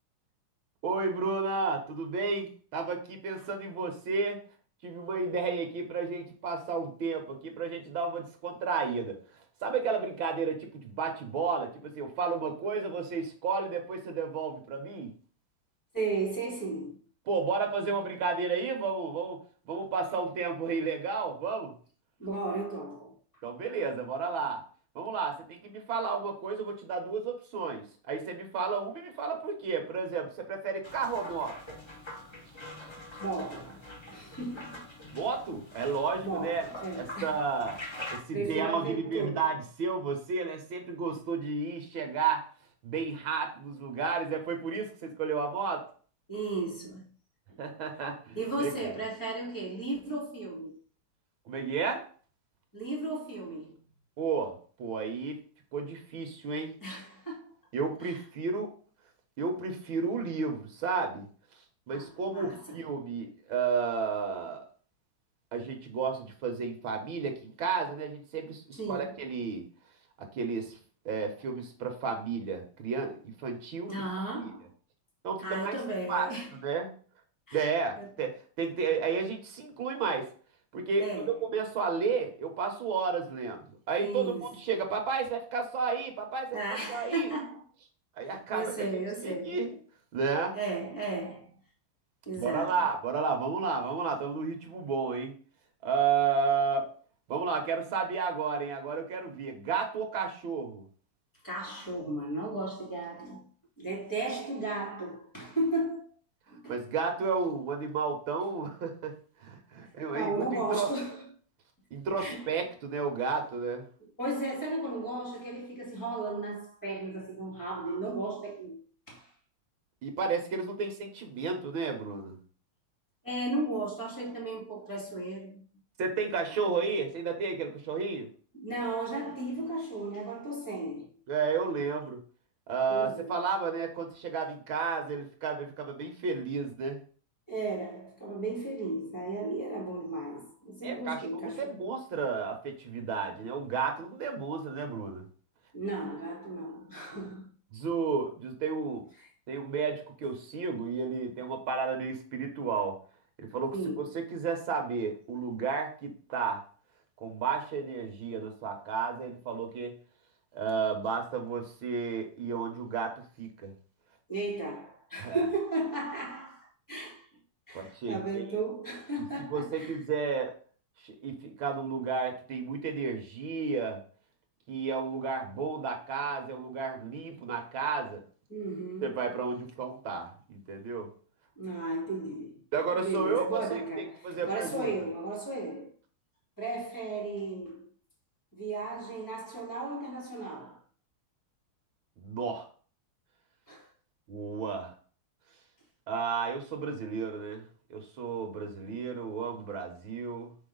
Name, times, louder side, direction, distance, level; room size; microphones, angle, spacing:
voice 1, 0.8-4.4 4.8-9.2 9.6-15.1 17.3-21.8 23.4-24.6 25.0-31.6 35.1-36.7 37.0-37.8 38.1-42.4 42.8-45.8 47.6-48.9 51.5-52.1 54.2-55.4 55.7-56.7 57.7-58.7 59.4-61.3 61.9-64.6 65.5-69.6 70.2-70.8 71.1-74.0 74.4-74.5 75.2-75.8 76.1-76.3 76.6-76.9 77.5-80.3 80.7-86.6 86.9-87.3 88.2-89.7 90.1-90.6 92.4-95.4 95.8-96.9 97.3-100.9 106.7-110.9 111.9-113.9 120.0-122.4 126.0-128.3 131.3-132.2 132.7-137.0 140.8-145.3 147.7-149.0 149.5-153.0 153.4-156.6 157.2-160.0 160.5-163.7 165.2-165.5 167.7-168.6 169.5-170.6 171.0-174.0 174.7-178.2 179.0-181.1 182.7-184.9 192.2-192.7 194.3-194.9 196.1-200.5, right 5 dB, 70° right, 2.0 m, -32 dB
voice 2, 15.9-17.0 22.2-23.1 33.2-33.8 34.1-34.8 36.2-37.3 38.3-39.5 46.3-47.1 48.3-50.8 52.7-53.8 56.8-57.5 58.0-58.2 61.9-62.8 68.8-69.2 73.9-74.7 75.4-76.5 77.5-77.7 78.0-78.1 81.0-81.3 84.0-84.5 86.5-87.6 88.5-89.6 90.5-91.5 92.3-92.8 101.4-103.5 103.8-106.0 106.5-106.8 110.1-111.2 112.2-112.5 114.2-118.8 119.1-119.3 123.2-125.6 128.5-131.1 132.9-133.3 137.5-141.7 145.7-147.5 153.7-154.1 164.3-167.3 167.7-170.0 178.5-179.1 181.6-182.6 183.0-185.9 186.6-187.9 188.5-190.8 193.7-193.9, right 2 dB, 10° left, 2.3 m, -35 dB
sound 1, 30.8-38.2, left 1 dB, 40° left, 0.3 m, -44 dB
6.1 x 3.9 x 3.9 m
omnidirectional pair, 2.4 m